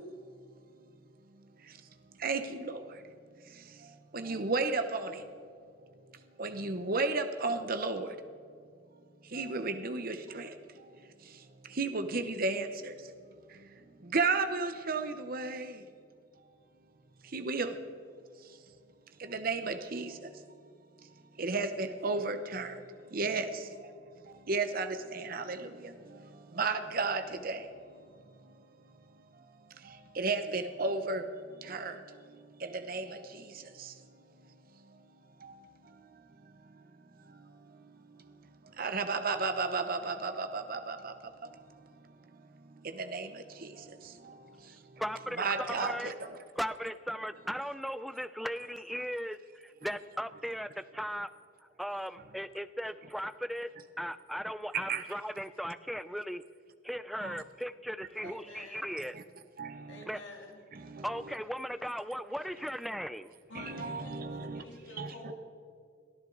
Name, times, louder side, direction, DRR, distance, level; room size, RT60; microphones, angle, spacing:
voice 1, 2.2-3.0 3.6-5.2 6.4-8.2 9.3-10.5 11.3-11.4 11.7-12.9 14.0-15.8 17.3-17.7 19.2-20.3 21.4-22.8 23.1-23.9 24.2-26.2 26.5-27.7 29.8-31.3 31.6-32.0 32.6-33.9 35.4-35.5 38.8-41.1 42.8-44.4 44.6-44.7 45.4-46.4 54.9-55.0 57.2-57.4 58.2-58.3 59.1-59.2 59.6-60.0 60.7-61.1 63.5-64.6 65.0-65.3, right 3 dB, 50° right, 8 dB, 0.9 m, -34 dB
voice 2, 45.0-46.1 46.6-51.3 51.8-53.7 54.0-56.4 56.8-59.2 60.1-60.2 61.0-63.3, equal, ahead, 12 dB, 0.4 m, -37 dB
voice 3, 58.2-58.8 59.9-60.6 63.5-65.3, left 2 dB, 75° left, -1 dB, 3.5 m, -48 dB
23.0 x 14.0 x 3.9 m, 2.3 s
head